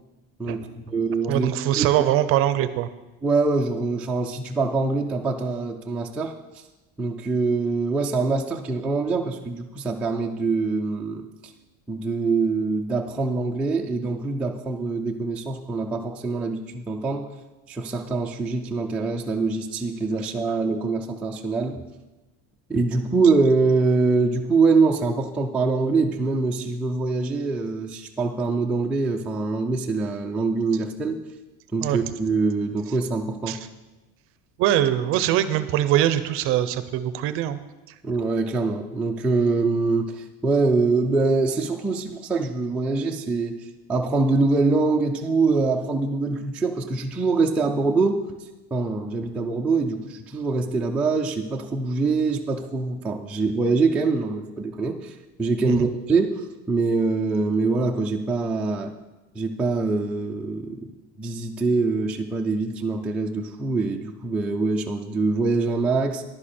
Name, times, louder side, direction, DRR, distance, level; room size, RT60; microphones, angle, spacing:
voice 1, 0.4-1.5 1.8-1.9 3.2-6.6 7.0-11.3 11.9-17.3 17.7-21.8 22.7-31.2 31.7-33.6 38.0-43.6 43.9-48.2 48.7-58.9 59.3-60.9 61.2-66.2, right 3 dB, 5° right, 0 dB, 0.3 m, -24 dB
voice 2, 1.3-2.9 31.8-32.0 33.5-33.6 34.6-37.6 55.7-55.8, right 12 dB, 45° right, 13 dB, 0.6 m, -22 dB
11.0 x 9.8 x 4.3 m, 1.1 s
cardioid pair, 170°, 32 cm